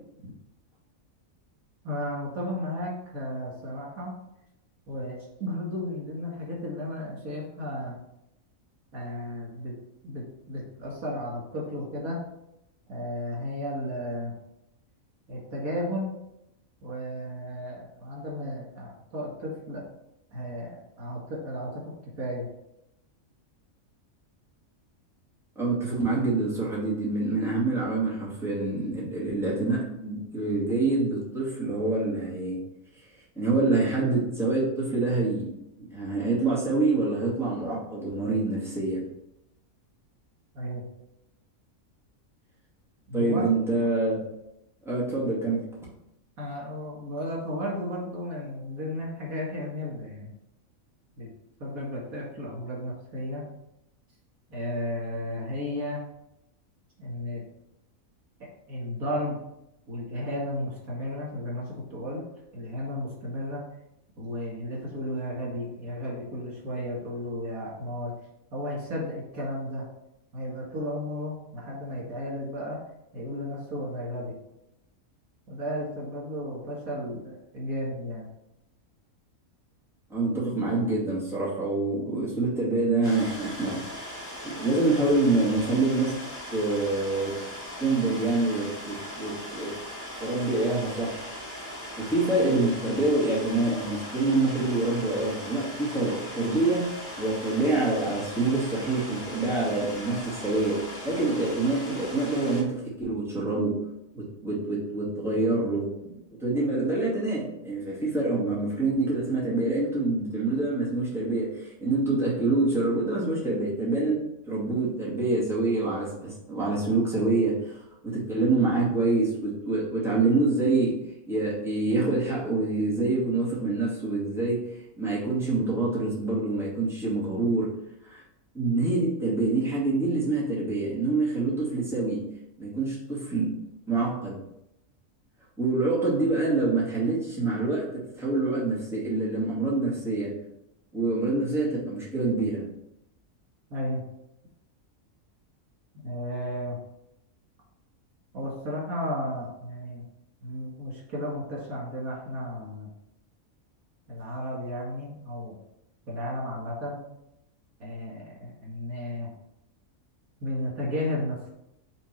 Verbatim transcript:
أنا متفق معاك آه، صراحة. وبرضه من ضمن الحاجات اللي أنا شايفها آه، بت- بت- بتأثر على الطفل وكده، آه، هي ال- التجاهل. وعدم إعطاء الطفل آه، عاطفة العاطفة الكفاية. أه متفق معاك جدا الصراحة، دي, دي من, من أهم العوامل حرفيا. ال- ال- الاعتناء جيد بالطفل هو اللي هي يعني هو اللي هيحدد سواء الطفل ده هي يعني هيطلع سوي ولا هيطلع معقد ومريض نفسيا. أيوة. طيب وبرضه انت اه اتفضل كمل. آه، بقول لك وبرضه برضه من ضمن الحاجات يعني اللي بتسبب للطفل أمراض نفسية، آه، هي إن الضرب والإهانة المستمرة، زي ما أنت كنت قلت الإهانة المستمرة، واللي أنت تقوله يا غبي يا غبي كل شوية تقوله يا حمار، هو هيصدق الكلام ده. هيبقى طول عمره لحد ما يتعالج بقى هيقول لنفسه أنا غبي، وده هيسبب له فشل جامد يعني. انا متفق معاك جدا الصراحة، و- واسلوب التربية ده يعني احنا لازم نحاول ن- نخلي الناس ت- تنضج يعني وت- وت- وتربي عيالها صح. وفي فرق بين التربية والاعتناء، مش كل هم كده يربوا عيالهم، لا في فرق. التربية هو التربية على على السلوك الصحيح والتربية على النفس السوية، لكن الاعتناء الاعتناء ده هو ان انت تأكله وتشربه وت- وت- وت- وتغير له وتوديه مدرسة. ده الاعتناء يعني. ففي فرق، هم فاكرين ان دي كده اسمها تربية، لا انتوا اللي بتعملوه ده ما اسموش تربية. ان انتوا تأكلوه وتشربوه ده ما اسموش تربية. التربية ان انتوا تربوه تربية سوية وعلى س- وعلى سلوك سوية، وتتكلموا معاه كويس وت- وتعلموه ازاي ي- ياخد حقه، وازاي يكون واثق من نفسه، وازاي ما يكونش متغطرس برضه وما يكونش مغرور. ان هي دي التربيه، دي الحاجه دي اللي اسمها تربيه، ان هم يخلوه طفل سوي، ما يكونش طفل معقد. والعقد دي بقى لو ما اتحلتش مع الوقت تتحول لعقد نفسيه، ل- لامراض نفسيه، وامراض نفسيه تبقى مشكله كبيره. أيوة. آه، هو الصراحة يعني مشكلة منتشرة عندنا إحنا العرب يعني، أو في العالم عامة، آه، إن بنتجاهل مثلا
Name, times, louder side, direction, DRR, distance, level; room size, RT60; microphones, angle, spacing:
voice 1, 1.8-4.1 4.9-8.0 8.9-9.7 10.0-12.2 12.9-14.3 15.3-16.1 16.8-19.8 20.3-22.5 40.5-40.8 43.1-43.4 46.4-50.3 51.2-51.3 51.6-53.4 54.5-56.0 57.0-57.4 58.7-59.4 59.9-62.2 62.5-63.6 64.2-68.1 68.5-69.9 70.3-72.8 73.1-74.3 75.5-78.3 143.7-144.0 146.0-146.8 148.3-150.0 150.4-152.9 154.1-155.6 156.1-157.0 157.8-159.3 160.4-161.5, left 1 dB, 80° right, -3 dB, 2.4 m, -33 dB
voice 2, 25.6-32.6 33.4-35.5 35.9-39.0 43.1-44.2 44.8-45.6 80.1-83.8 84.4-86.2 86.5-87.3 87.8-89.7 90.2-91.4 91.7-96.9 97.2-100.8 101.0-103.7 104.1-105.9 106.4-121.0 121.3-127.7 128.0-128.2 128.5-132.2 132.6-133.5 133.9-134.4 135.6-140.3 140.9-142.6, right 2 dB, ahead, -7 dB, 2.2 m, -26 dB
sound 1, 83.0-102.6, left 1 dB, 65° left, 2.1 m, -39 dB
5.9 x 3.6 x 5.9 m, 0.85 s
omnidirectional pair, 1.5 m